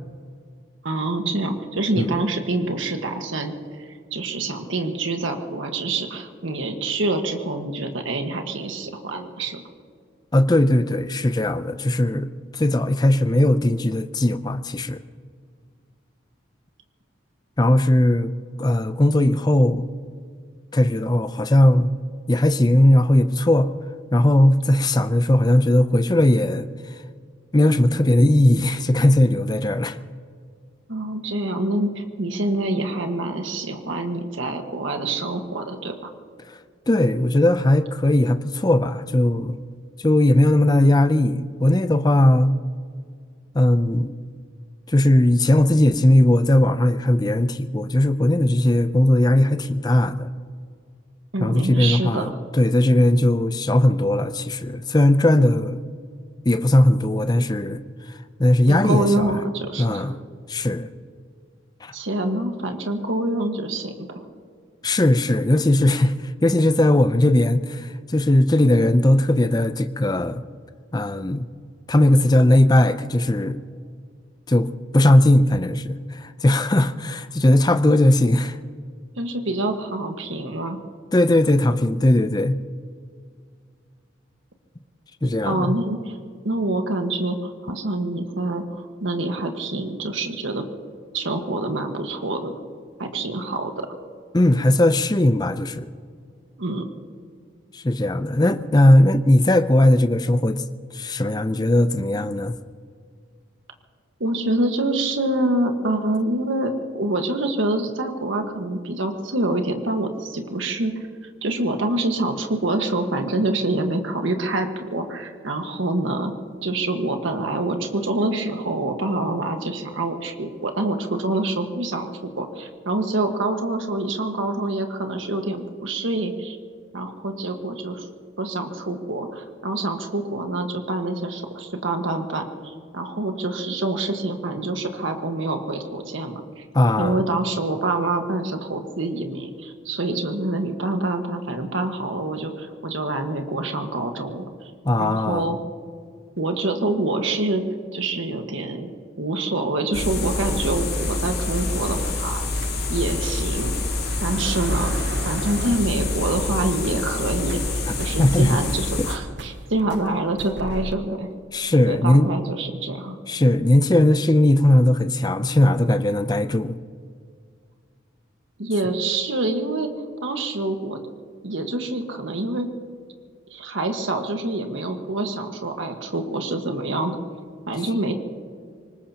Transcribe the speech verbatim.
哦，这样，就是你当时并不是打算就是想定居在国外，只是你去了之后，你觉得哎，你还挺喜欢的，是吧？啊，对对对，是这样的，就是最早一开始没有定居的计划，其实，然后是呃工作以后开始觉得哦，好像也还行，然后也不错，然后在想着说，好像觉得回去了也没有什么特别的意义，就干脆留在这儿了。哦，这样，那你现在也还蛮喜欢你在国外的生活的，对吧？对，我觉得还可以，还不错吧，就就也没有那么大的压力。国内的话，嗯，就是以前我自己也经历过，在网上也看别人提过，就是国内的这些工作的压力还挺大的。然后在这嗯，边的话，是的，对，在这边就小很多了。其实虽然赚的也不算很多，但是但是也压力也够用了，小呀。就是，嗯，是钱呢，反正够用就行吧。是是，尤其是尤其是在我们这边，就是这里的人都特别的这个，嗯，他们有个词叫 lay back，就是就不上进，反正是就就觉得差不多就行。就是比较躺平嘛。对对对，躺平，对对对，是这样的。哦，那那我感觉好像你在那里还挺，就是觉得生活的蛮不错的，还挺好的。嗯，还算适应吧，就是嗯，是这样的。那呃，那你在国外的这个生活什么样？你觉得怎么样呢？我觉得就是，呃，因为我就是觉得在国外可能比较自由一点，但我自己不是，就是我当时想出国的时候，反正就是也没考虑太多。然后呢，就是我本来我初中的时候，我爸爸妈妈就想让我出国，但我初中的时候不想出国，然后结果高中的时候一上高中也可能是有点不适应，然后结果就是说想出国，然后想出国呢就办那些手续办办办。然后就是这种事情，反正就是开弓没有回头箭嘛。因为啊，当时我爸妈办是投资移民，所以就在那里办办办，反正办好了，我就我就来美国上高中了。然啊，后我觉得我是就是有点无所谓，就是我感觉我在中国的话也行，但是呢，反正在美国的话也可以，就是既然就是既然来了就待着呗。对，是年大概就是这样。是年轻人的适应力通常都很强，去哪儿都感觉能待住。也是因为当时我，也就是可能因为还小，就是也没有多想说，哎，出国是怎么样的，反正就没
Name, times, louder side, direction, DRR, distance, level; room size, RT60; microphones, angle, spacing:
voice 1, 0.8-3.5 3.8-9.6 30.9-35.9 51.3-52.4 58.7-60.1 61.9-64.2 79.2-80.8 85.2-86.2 86.4-90.6 91.1-92.5 93.0-94.0 96.6-96.8 104.2-110.9 111.4-116.3 116.6-122.1 122.4-126.6 126.9-128.1 128.4-136.6 137.0-144.4 145.0-145.6 146.4-147.6 147.9-148.9 149.2-152.5 152.9-153.7 154.2-161.3 161.9-163.2 168.6-169.9 170.2-171.0 171.4-172.7 173.5-177.2 177.7-178.1, right 2 dB, 75° right, 5 dB, 1.5 m, -26 dB
voice 2, 10.3-15.0 17.6-18.3 18.6-19.9 20.7-21.9 22.3-23.7 24.1-26.7 27.5-30.0 36.5-36.6 36.9-39.6 40.0-42.6 43.5-44.2 44.9-50.3 51.4-55.8 56.4-57.8 58.4-59.3 59.8-60.2 60.5-60.9 61.8-61.9 64.8-70.4 70.9-71.5 71.9-73.6 74.5-78.6 81.1-82.6 85.2-85.7 94.3-95.9 97.7-100.6 100.9-102.6 136.7-137.2 144.8-145.5 158.2-158.6 159.0-159.1 161.5-162.3 163.3-166.8, left 1 dB, 20° left, 11 dB, 0.5 m, -18 dB
sound 1, 149.9-159.1, left 2 dB, 50° left, 3.2 m, -27 dB
sound 2, 150.2-156.6 156.8-160.9, right 2 dB, 60° right, 0.8 m, -38 dB
24.5 x 20.0 x 2.9 m, 2.1 s
head